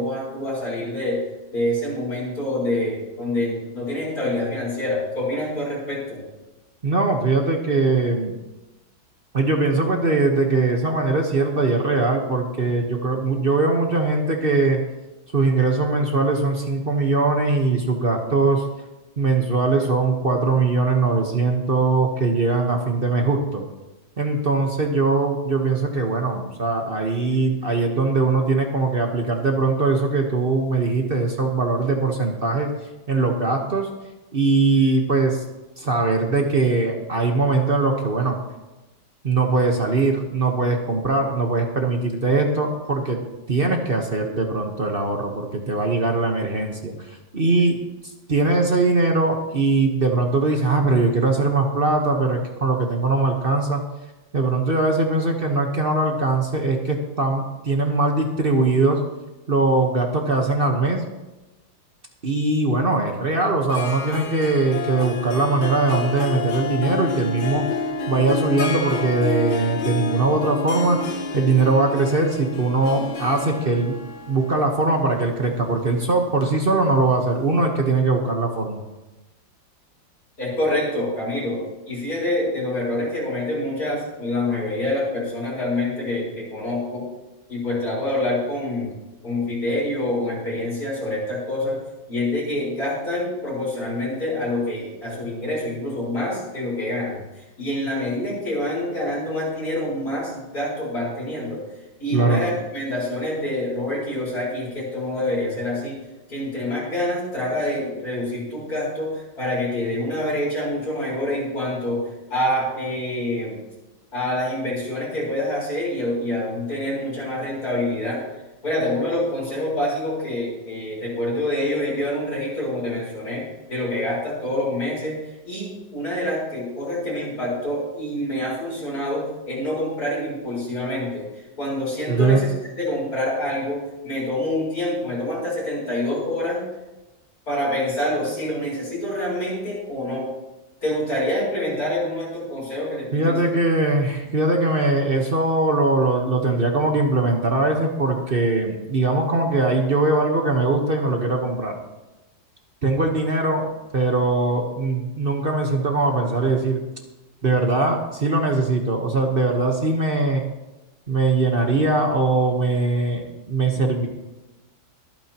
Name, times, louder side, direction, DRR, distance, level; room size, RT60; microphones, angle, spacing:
voice 1, 0.0-6.2 80.4-87.1 87.5-88.9 89.2-91.8 92.1-101.6 102.0-106.0 106.3-113.6 114.1-118.2 118.6-136.6 137.5-140.3 140.8-143.5, left 1 dB, 45° left, -5 dB, 5.2 m, -26 dB
voice 2, 6.8-8.3 9.3-14.8 15.3-18.6 19.2-23.6 24.2-32.7 33.1-33.9 34.3-35.4 35.8-38.4 39.2-43.2 43.5-47.8 48.3-53.8 54.3-59.0 59.5-61.0 62.2-67.6 68.1-74.0 74.3-78.8 102.1-102.4 132.1-132.4 143.1-151.8 152.8-153.7 153.9-156.8 157.4-160.4 161.1-164.1, right 3 dB, 35° right, 2 dB, 1.0 m, -21 dB
Harp, 63.7-77.3, left 4 dB, 85° left, 1.9 m, -30 dB
24.0 x 9.2 x 2.9 m, 1.1 s
omnidirectional pair, 2.2 m